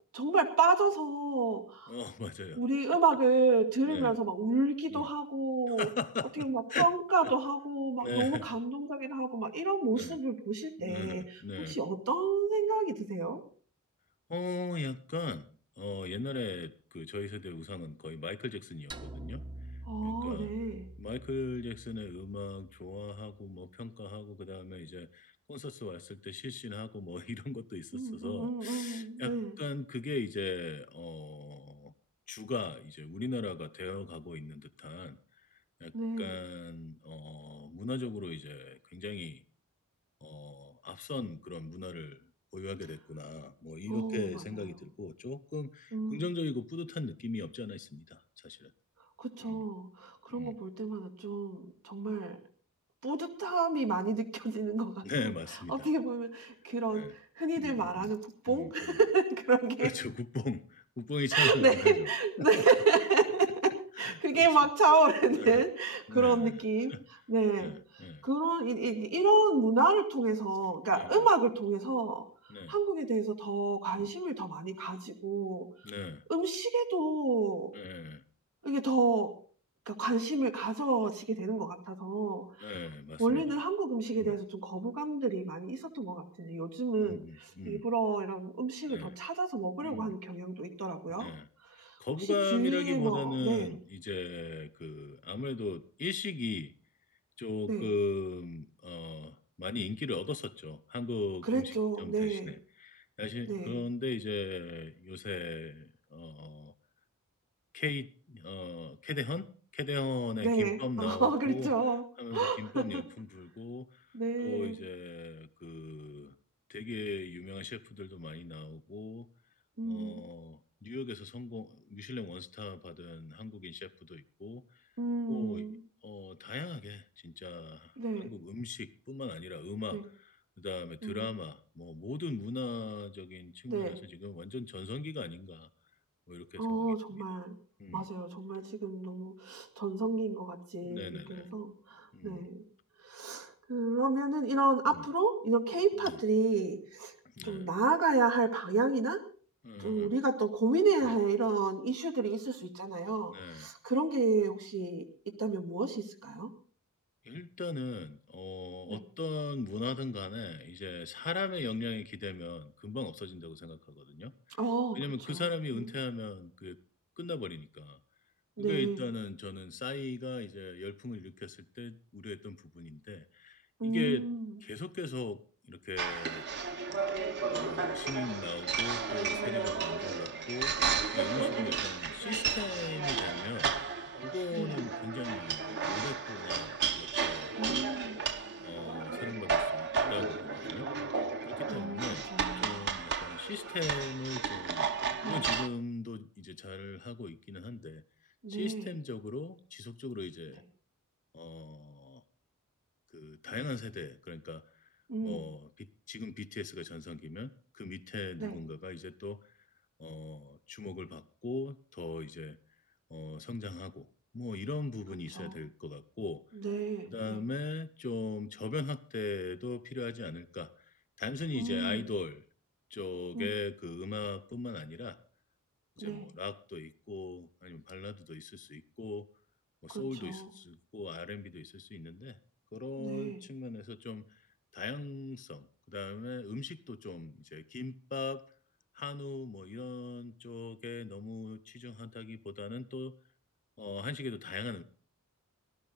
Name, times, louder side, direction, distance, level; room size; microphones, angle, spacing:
voice 1, 0.1-2.0 2.6-5.9 6.4-11.2 11.7-13.4 19.9-20.9 27.9-29.6 35.9-36.3 43.9-44.8 45.9-46.2 49.2-52.4 53.0-55.3 55.7-59.9 61.3-66.9 67.3-72.3 72.7-75.7 76.3-77.7 78.6-79.3 79.9-82.8 83.2-87.2 87.6-91.3 91.8-93.7 97.7-97.9 101.4-102.5 103.5-103.8 110.4-112.0 112.3-113.0 114.1-114.8 119.8-120.2 125.0-125.8 128.0-128.3 129.9-130.0 131.0-131.3 133.7-134.0 136.6-137.5 137.9-142.6 143.0-147.1 147.4-149.2 149.8-155.0 155.4-156.5 158.9-159.0 164.6-165.0 165.3-165.4 165.7-165.8 168.6-169.0 173.8-174.5 181.6-181.7 184.5-184.8 187.6-188.2 191.7-192.0 192.3-192.9 195.2-195.4 198.4-198.9 205.1-205.4 208.4-208.6 215.3-215.6 216.5-217.4 221.5-222.1 223.3-223.5 226.0-226.3 229.9-230.5 233.0-233.4, right 3 dB, 90° right, 2.3 m, -30 dB
voice 2, 1.9-2.6 3.8-4.2 4.9-5.1 5.8-6.9 8.0-8.4 9.9-10.2 10.8-11.8 14.3-19.4 20.0-20.5 21.0-31.9 32.3-35.2 35.8-39.4 40.2-42.3 42.5-48.7 49.4-49.7 50.3-50.6 55.0-55.9 56.9-57.1 57.6-58.1 58.5-59.0 59.8-62.1 62.4-62.5 64.0-64.5 65.4-65.5 66.1-66.5 66.9-67.0 67.6-68.3 70.9-71.2 72.5-72.8 73.9-74.1 75.8-76.2 77.7-78.2 82.6-83.4 84.1-84.4 86.9-87.9 88.9-89.1 89.8-90.1 91.1-91.5 92.0-96.7 97.4-106.7 107.7-109.5 109.7-111.7 112.2-113.9 114.4-116.3 116.7-119.3 119.8-124.6 125.3-125.7 126.0-127.9 128.2-135.7 136.3-137.2 137.8-138.1 140.8-141.5 142.1-142.5 144.9-145.1 146.0-146.1 147.4-147.7 149.6-150.1 153.3-153.7 157.3-164.3 164.9-166.8 167.2-168.0 168.6-174.2 174.6-175.4 175.6-176.5 177.5-180.7 181.1-183.7 184.2-187.9 188.6-190.9 191.5-192.3 192.5-194.9 195.2-198.0 198.5-200.6 201.3-202.2 203.1-204.6 205.2-209.4 210.0-212.6 213.1-214.1 214.3-216.4 217.1-220.7 221.2-222.4 222.9-225.2 226.0-229.3 229.8-232.4 232.7-234.3 234.7-238.4 239.0-243.1 243.8-244.8, left 3 dB, 35° left, 0.6 m, -39 dB
sound 1, 18.9-23.3, right 1 dB, 20° right, 0.7 m, -46 dB
sound 2, 176.0-195.7, right 5 dB, 50° right, 1.0 m, -33 dB
18.5 x 12.5 x 4.0 m
head